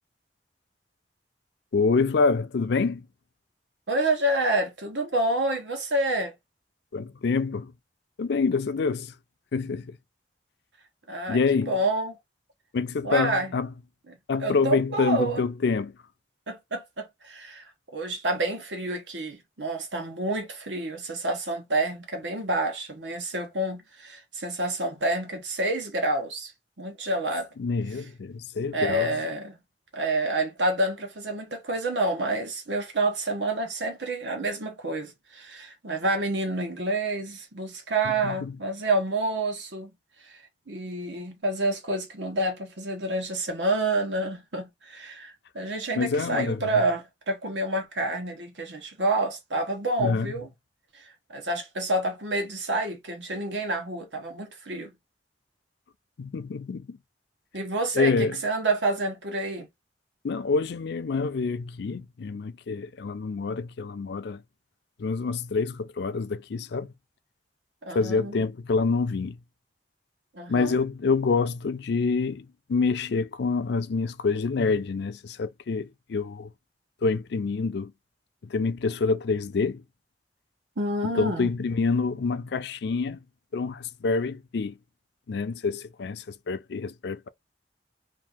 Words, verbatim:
Oi, Flávio, tudo bem? Oi, Rogério, tudo bom? E você? Quanto tempo? Tudo bem, graças a Deus. E Ai, que aí, bom. como é que você está Uai, eu tô aproveitando o boa. teu tempo? Hoje tá bem frio aqui. Nossa, tá muito frio. A sensação térmica é bem baixa. Amanheceu com sensação térmica de seis graus. Muito gelado. Meu Deus, seis graus. É, é, aí não tá dando para fazer muita coisa, não, mas meu final de semana é sempre a mesma coisa. Levar menino no inglês, buscar, fazer almoço, e fazer as coisas que não dá para fazer durante a semana. A gente ainda Mas que é uma saiu maravilha. para para comer uma carne ali que a gente gosta, tava bom, Aham. viu? Mas acho que o pessoal tá com medo de sair, porque não tinha ninguém na rua, tava muito frio. E você, o que que É, você anda fazendo por aí? não, hoje minha irmã veio aqui, minha irmã que ela não mora aqui, ela mora pelo menos umas três, quatro horas daqui, sabe? Fazia Aham, tempo que ela não vinha. Mas aham, eu, eu gosto de mexer com as minhas coisas de nerd, né? Você sabe que eu estou imprimindo, eu tenho uma impressora três D, então estou hum, imprimindo uma caixinha para um Raspberry Pi, né? Não sei se você conhece Raspberry Pi, Raspberry Pi.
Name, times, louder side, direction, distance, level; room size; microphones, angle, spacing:
voice 1, 1.7-3.1 6.9-7.7 8.2-9.1 9.5-10.0 11.3-11.8 12.7-13.7 14.3-15.9 27.6-29.2 38.0-38.6 45.9-46.7 50.0-50.3 56.2-57.0 57.9-58.4 60.2-64.4 65.0-66.9 67.9-69.4 70.5-76.5 77.0-77.9 78.4-79.8 81.0-83.2 83.5-84.8 85.3-87.3, left 4 dB, 65° left, 0.4 m, -27 dB
voice 2, 3.9-6.3 11.1-11.4 11.7-12.2 13.0-13.5 14.1-14.2 14.4-15.4 16.5-17.6 17.9-26.5 26.8-27.5 28.7-29.6 29.9-39.9 40.3-40.4 40.7-50.5 51.3-54.9 57.5-59.7 67.8-68.4 70.3-70.7 80.8-81.5, right 2 dB, 90° right, 1.2 m, -28 dB
2.7 x 2.7 x 3.5 m
head